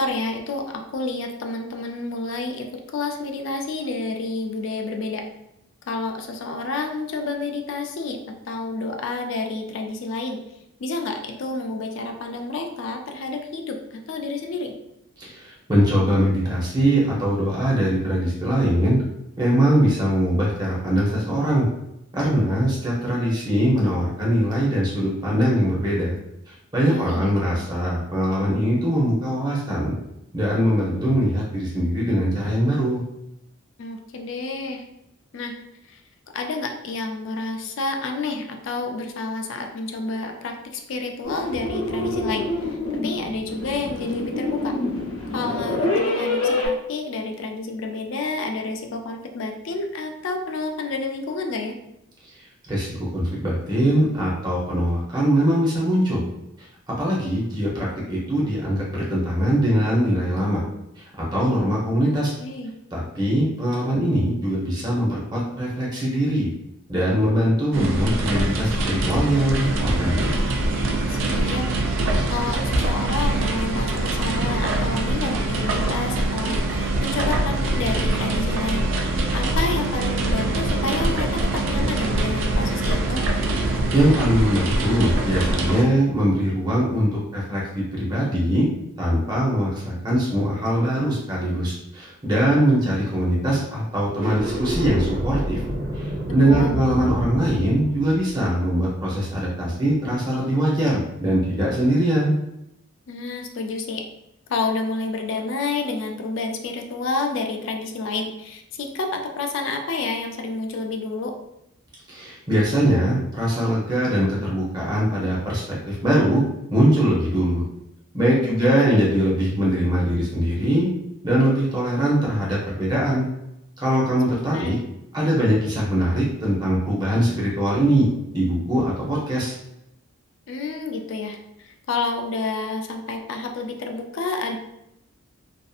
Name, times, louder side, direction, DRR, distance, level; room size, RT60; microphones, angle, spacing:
voice 1, 0.0-5.2 5.9-10.4 10.8-14.7 26.9-27.4 33.8-34.8 35.3-35.6 35.9-36.0 36.3-42.8 43.0-44.7 45.3-51.7 62.4-62.7 71.1-71.7 72.3-78.9 79.3-83.2 96.4-96.8 103.1-104.0 104.5-111.3 118.4-118.9 124.5-124.7 130.5-131.4 131.6-134.6, left 3 dB, 65° left, 3 dB, 0.3 m, -29 dB
voice 2, 15.2-19.0 19.4-21.7 22.1-26.2 26.5-29.9 30.3-33.0 52.6-56.2 56.9-60.6 61.0-61.1 61.3-62.3 62.9-66.5 66.9-70.3 83.9-88.7 89.0-95.6 95.9-102.3 112.1-116.4 116.7-117.6 118.1-120.9 121.2-123.2 123.8-124.8 125.1-128.1 128.3-129.5, equal, 20° right, -5 dB, 0.7 m, -22 dB
sound 1, 41.2-46.7, left 2 dB, 90° left, 0.7 m, -26 dB
sound 2, 67.7-85.8, right 2 dB, 60° right, 0.4 m, -23 dB
sound 3, 94.1-99.4, right 1 dB, 85° right, 1.1 m, -29 dB
2.6 x 2.4 x 2.3 m, 0.83 s
head